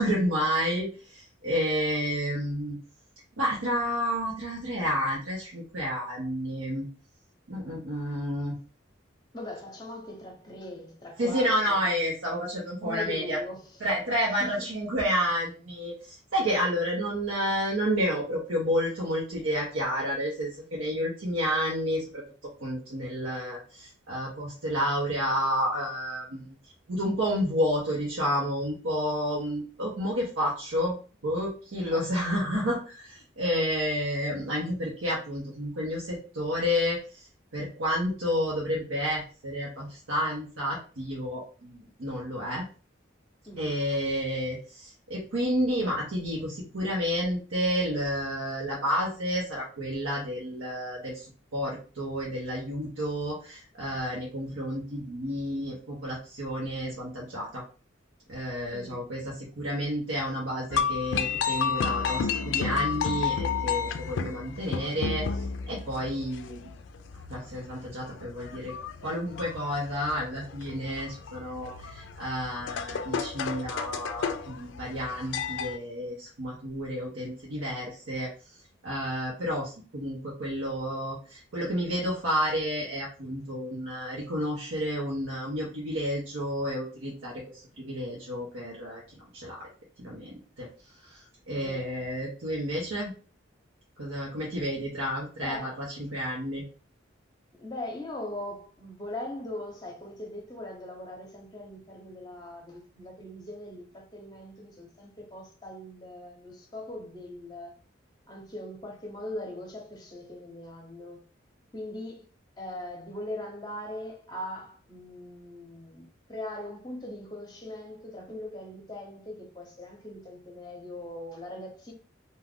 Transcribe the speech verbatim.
ormai. Ehm, ma tra, tra tre anni, tre cinque anni. Mm, mm, mm. Vabbè, facciamo anche tra tre, tra Sì, sì, no, no, quattro. e stavo facendo un po' una media. Medio. tre cinque anni. Sai che allora non, eh, non ne ho proprio molto, molto idea chiara, nel senso che negli ultimi anni, soprattutto appunto nel eh, post laurea, ehm, ho avuto un po' un vuoto, diciamo, un po'... un- "Oh, mo che faccio? Boh, chi lo sa?" Eh, anche perché appunto comunque il mio settore, per quanto dovrebbe essere abbastanza attivo, non lo è. Mhm. E, e quindi, ma ti dico, sicuramente il- la base sarà quella del, del supporto e dell'aiuto eh, nei confronti di popolazione svantaggiata. Eh, diciamo, Mhm. questa sicuramente è una base che, che tengo da, da un sacco di anni e che, che voglio mantenere. E poi popolazione svantaggiata poi vuol dire qualunque cosa, alla fine ci sono eh, decine di varianti e sfumature e utenze diverse, eh, però sì, comunque quello, quello che mi vedo fare è appunto un, riconoscere un, un mio privilegio e utilizzare questo privilegio per chi non ce l'ha effettivamente. Mhm. E tu invece, cosa- come ti vedi tra Beh, tre cinque anni? Beh, io volendo, sai, come ti ho detto, volendo lavorare sempre all'interno della, del- della televisione e dell'intrattenimento, mi sono sempre posta il- lo scopo del anch'io in qualche modo dare voce a persone che non ne hanno. Quindi eh, di voler andare a mh, creare un punto di riconoscimento tra quello che è l'utente, che può essere anche l'utente medio, la ragazzina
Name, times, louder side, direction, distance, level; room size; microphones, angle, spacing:
voice 1, 0.0-2.8 3.4-6.9 7.5-8.6 11.2-13.4 13.8-22.2 22.6-26.5 26.9-30.9 31.2-37.3 37.5-42.7 43.6-51.3 51.5-57.6 58.3-66.6 67.3-68.7 69.0-78.3 78.8-89.0 89.3-89.6 90.0-90.7 91.0-93.1 94.0-96.6, equal, 85° right, 0.8 m, -30 dB
voice 2, 9.3-11.6 11.8-12.0 12.8-13.6 14.4-14.5 31.8-32.0 43.5-43.8 58.7-59.1 91.5-92.0 95.4-95.8 97.6-107.7 108.3-111.2 111.7-112.3 112.6-121.9, left 1 dB, 20° left, 0.7 m, -40 dB
sound 1, 60.7-75.8, left 6 dB, 70° left, 0.3 m, -32 dB
2.4 x 2.2 x 3.4 m
head